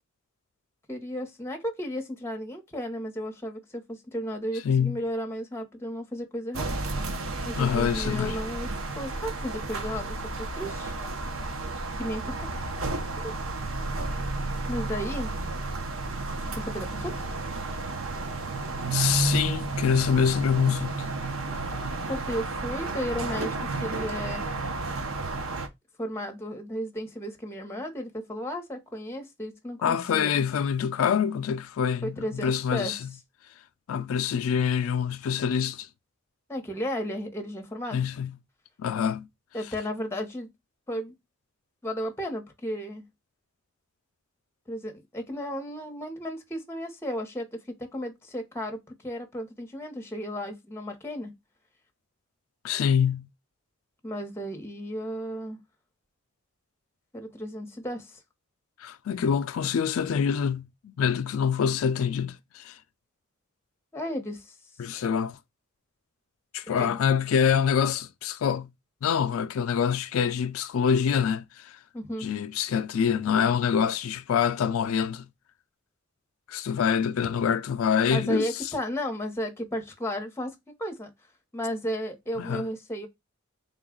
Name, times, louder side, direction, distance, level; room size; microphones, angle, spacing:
voice 1, 0.9-6.7 7.4-8.7 9.0-10.9 12.0-12.5 13.2-13.3 14.7-15.3 16.6-17.3 22.0-24.4 26.0-30.4 32.0-33.0 36.5-38.0 39.5-40.5 40.9-41.1 41.8-43.0 44.7-48.8 49.0-51.3 54.0-55.6 57.1-58.2 63.9-64.5 66.8-66.9 71.9-72.3 78.1-81.1 81.5-83.1, equal, 10° left, 0.9 m, -34 dB
voice 2, 4.6-5.0 7.6-8.4 18.9-21.1 29.8-33.1 33.9-35.9 37.9-38.4 38.8-39.3 52.6-53.3 58.8-62.8 64.8-65.4 66.5-68.7 69.0-71.8 72.2-75.3 76.5-78.7 82.4-82.7, left 7 dB, 80° left, 0.3 m, -26 dB
sound 1, 6.5-25.7, right 3 dB, 75° right, 0.8 m, -32 dB
3.7 x 2.3 x 3.6 m
head